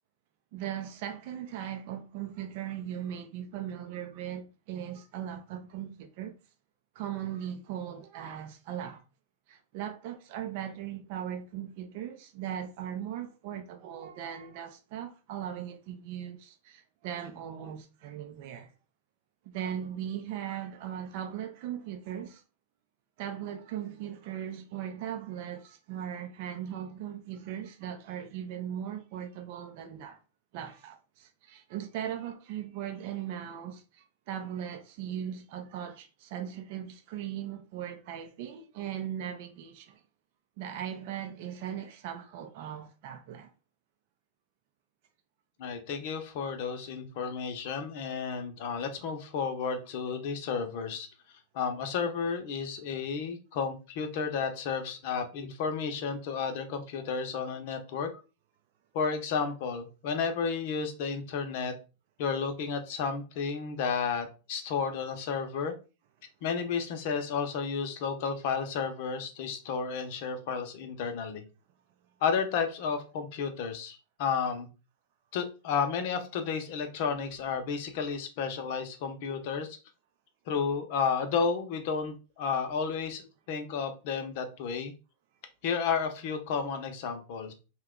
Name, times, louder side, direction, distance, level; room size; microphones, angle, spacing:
voice 1, 0.5-6.3 6.9-9.0 9.5-18.7 19.5-22.4 23.2-30.2 30.5-40.0 40.6-43.5, right 10 dB, 50° right, 0.4 m, -38 dB
voice 2, 45.6-51.1 51.5-58.1 58.9-61.8 62.2-65.7 66.4-71.4 72.2-74.7 75.3-79.8 80.5-84.9 85.6-87.5, left 6 dB, 55° left, 0.7 m, -32 dB
2.9 x 2.2 x 3.6 m
supercardioid pair, 145°, 0 cm